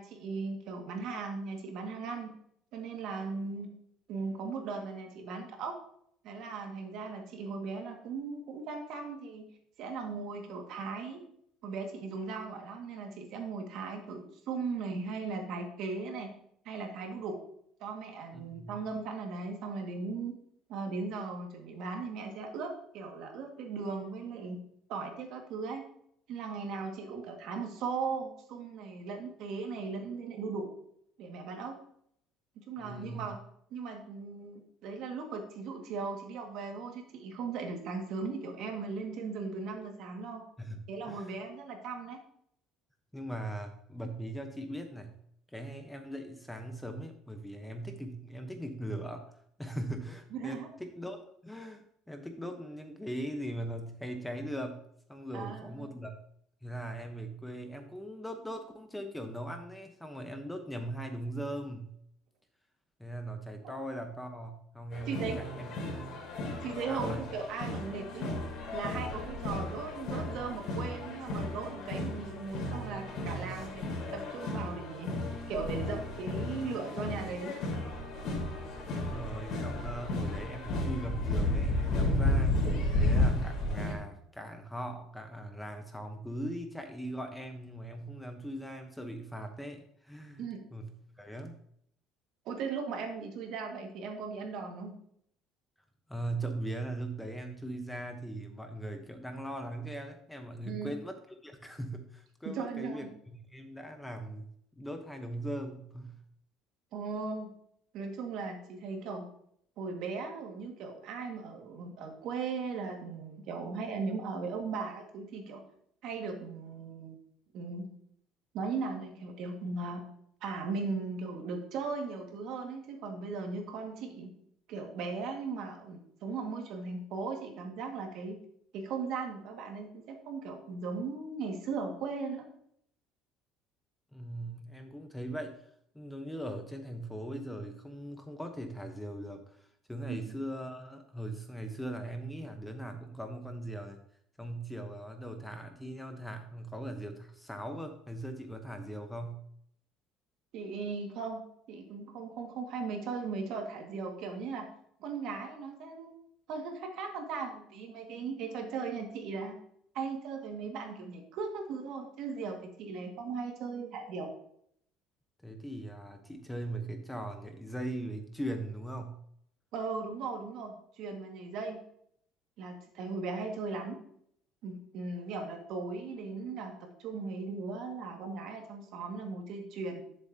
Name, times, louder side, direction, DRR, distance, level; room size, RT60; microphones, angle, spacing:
voice 1, 0.0-2.3 2.7-3.7 4.1-5.8 6.2-9.5 9.8-11.2 11.6-16.3 16.7-17.4 17.8-20.3 20.7-24.6 24.9-25.8 26.3-30.7 31.2-31.8 32.6-33.4 33.7-40.4 40.9-42.2 50.3-50.7 55.3-55.9 63.6-63.7 65.1-65.4 66.6-68.3 68.7-75.1 75.5-77.7 90.4-90.7 92.5-95.0 100.6-100.9 102.5-103.1 106.9-107.5 107.9-109.2 109.8-115.6 116.0-117.2 117.5-117.9 118.5-120.0 120.4-124.3 124.7-128.4 128.7-132.5 140.1-140.2 150.5-151.4 151.7-154.7 155.0-156.1 156.5-159.5 159.9-164.3 169.7-171.8 172.6-174.0 174.6-180.0, right 4 dB, 65° right, 3 dB, 1.9 m, -38 dB
voice 2, 18.3-18.8 32.8-33.2 40.6-41.3 43.1-45.2 45.5-54.8 55.1-56.1 56.6-62.0 63.0-65.7 66.9-67.2 78.9-82.7 83.0-90.9 91.2-91.5 96.1-101.2 101.4-106.2 134.1-135.6 135.9-144.0 144.4-149.4 165.4-169.2, right 1 dB, 5° left, 5 dB, 1.0 m, -40 dB
sound 1, 64.9-83.9, left 1 dB, 55° left, 3.1 m, -33 dB
11.0 x 7.4 x 2.8 m, 0.68 s
cardioid pair, 135°, 0 cm